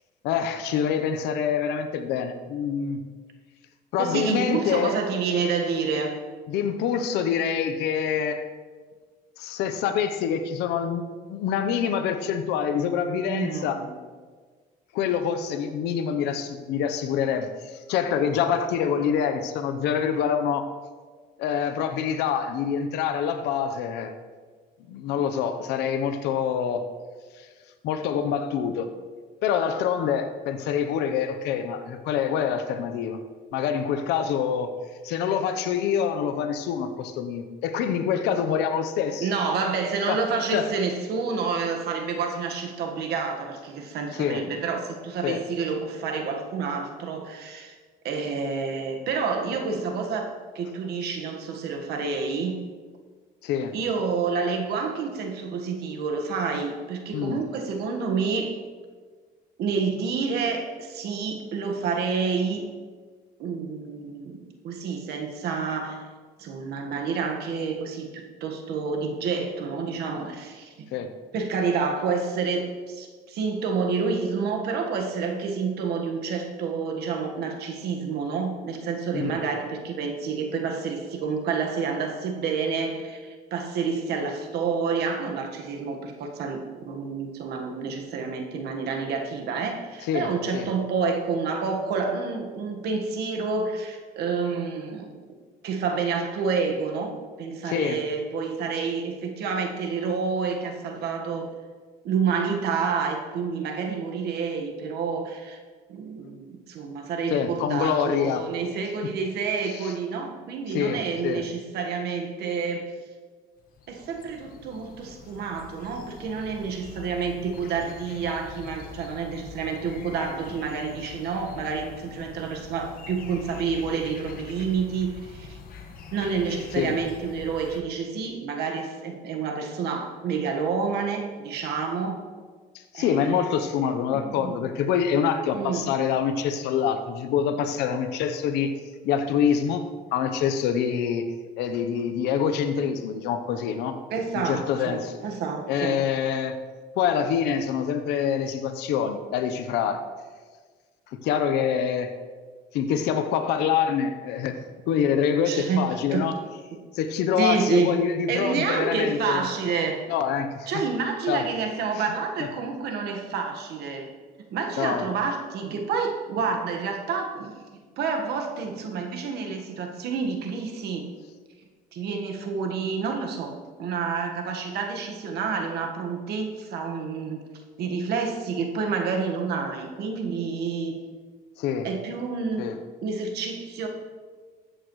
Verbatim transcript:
Eh, ci dovrei pensare veramente bene. Mm, Così di impulso cosa ti viene da dire? D'impulso direi che se sapessi che ci sono una minima percentuale di sopravvivenza, quello forse minimo mi, rass mi rassicurerebbe. Certo che già partire con l'idea che sono zero virgola uno eh, probabilità di rientrare alla base, non lo so, sarei molto, molto combattuto. Però d'altronde penserei pure che, ok, ma qual è, qual è l'alternativa? Magari in quel caso, se non lo faccio io, non lo fa nessuno al posto mio. E quindi in quel caso moriamo lo stesso. No, vabbè, se non lo facesse nessuno eh, sarebbe quasi una scelta obbligata, perché che senso sì. avrebbe? Però se tu sapessi sì. che lo può fare qualcun altro... Eh, però io questa cosa che tu dici, non so se lo farei... Sì. Io la leggo anche in senso positivo, lo sai? Perché comunque mm. secondo me... nel dire sì, lo farei mh, così, senza, insomma, in maniera anche così piuttosto di getto, no? Diciamo, okay. Per carità, può essere sintomo di eroismo, però può essere anche sintomo di un certo, diciamo, narcisismo, no? Nel senso che mm. magari perché pensi che poi passeresti comunque alla sera andasse bene, passeresti alla storia, non narcisismo per forza insomma non necessariamente in maniera negativa, eh? Sì, però un certo sì. un po', ecco, una coccola, un, un pensiero um, che fa bene al tuo ego, no? Pensare sì. poi sarei effettivamente l'eroe che ha salvato l'umanità e quindi magari morirei, però insomma sarei sì, ricordato nei secoli dei secoli, no? Quindi sì, non è sì. necessariamente... È sempre tutto molto sfumato, no? Perché non è necessariamente codardia, chi cioè non è necessariamente un codardo chi magari dice no, magari è semplicemente una persona più consapevole dei propri limiti, non è necessariamente sì. un eroe chi dice sì, magari è una persona megalomane, diciamo. Sì, eh, ma è molto sfumato, sono d'accordo, perché poi è un attimo a passare da un eccesso all'altro, si può passare da un eccesso di, di altruismo a un eccesso di, eh, di, di, di egocentrismo, diciamo così, no? Esatto, in un certo senso. Esatto. Eh, poi alla fine sono sempre le situazioni da decifrare. È chiaro che finché stiamo qua a parlarne, eh, come dire, tra virgolette è facile, no? Se ci trovassi sì, sì. di fronte, è neanche facile, no, anche... cioè immagina no. che ne stiamo parlando e comunque non è facile, immagina no. trovarti che poi guarda in realtà poi a volte insomma invece nelle situazioni di crisi ti viene fuori, non lo so, una capacità decisionale, una prontezza, un... di riflessi che poi magari non hai, quindi sì. è più un, sì. un esercizio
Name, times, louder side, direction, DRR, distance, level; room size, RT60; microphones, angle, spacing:
voice 1, 0.2-3.0 3.9-5.0 6.5-8.4 9.4-11.0 11.3-13.8 14.9-20.7 21.4-24.1 24.9-26.8 27.4-27.5 27.8-28.9 29.4-33.2 33.5-34.7 35.0-39.3 40.1-40.2 40.5-40.7 44.1-44.4 45.2-45.4 53.4-53.7 57.1-57.4 70.9-71.1 79.1-79.4 90.0-90.7 97.6-98.0 107.3-108.4 109.6-109.9 110.7-111.4 126.7-127.0 132.7-138.7 139.0-141.3 141.6-144.0 144.3-145.1 145.7-146.6 147.0-150.0 151.1-152.1 152.7-154.6 154.9-156.4 156.9-159.4 160.1-160.7 161.3-161.5 162.0-162.1 162.4-162.5 164.8-165.0 181.6-181.9 182.6-182.8, left 8 dB, 90° left, 9 dB, 0.9 m, -26 dB
voice 2, 4.0-6.2 13.2-13.9 39.2-47.8 48.0-52.6 53.7-58.6 59.6-62.7 63.4-66.0 66.4-70.9 71.3-95.1 95.6-101.5 102.0-105.6 105.9-112.9 113.9-125.6 126.1-132.2 132.9-133.4 134.1-134.6 135.5-135.9 144.1-146.0 155.5-156.3 157.4-158.0 158.3-160.0 160.7-164.1 164.5-167.6 168.0-171.1 171.9-173.5 173.8-177.4 177.8-181.0 181.8-182.7 183.0-183.9, right 5 dB, 75° right, 3 dB, 1.5 m, -29 dB
sound 1, 113.6-127.8, left 5 dB, 60° left, 1.2 m, -44 dB
14.0 x 8.2 x 3.2 m, 1.5 s
cardioid pair, 110°, 17 cm